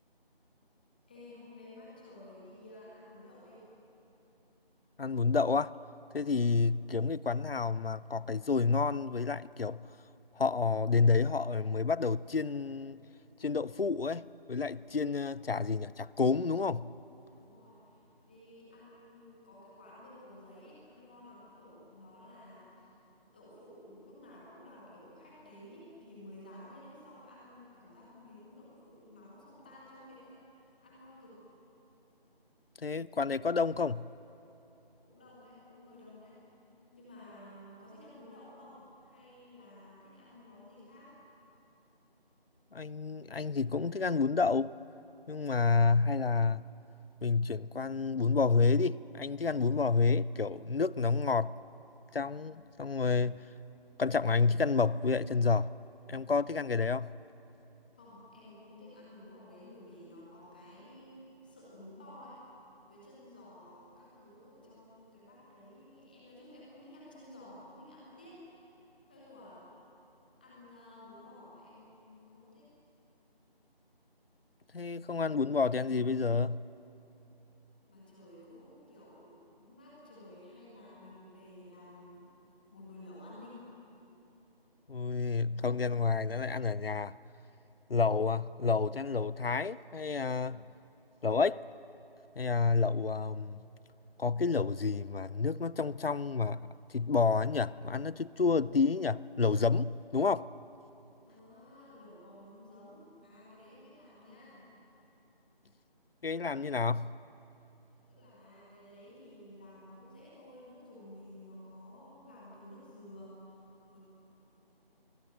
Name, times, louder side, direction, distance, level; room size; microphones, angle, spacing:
voice 1, 1.1-3.7 17.4-18.0 18.2-22.9 23.3-31.4 35.0-36.4 36.9-41.2 57.9-62.4 62.9-68.5 69.1-69.7 70.4-72.7 77.9-82.3 82.7-83.6 101.3-104.7 108.1-114.0, left 1 dB, 10° left, 1.9 m, -53 dB
voice 2, 5.0-5.8 6.1-9.9 10.4-13.0 13.4-16.9 32.8-34.1 42.7-44.7 45.3-46.7 47.2-51.5 52.1-53.4 54.0-55.7 56.1-57.1 74.7-76.6 84.9-87.1 87.9-90.6 91.2-91.6 92.4-93.6 94.2-100.5 106.2-107.1, left 4 dB, 70° left, 0.7 m, -29 dB
28.5 x 22.5 x 7.7 m
figure-of-eight pair, 170°, 30 cm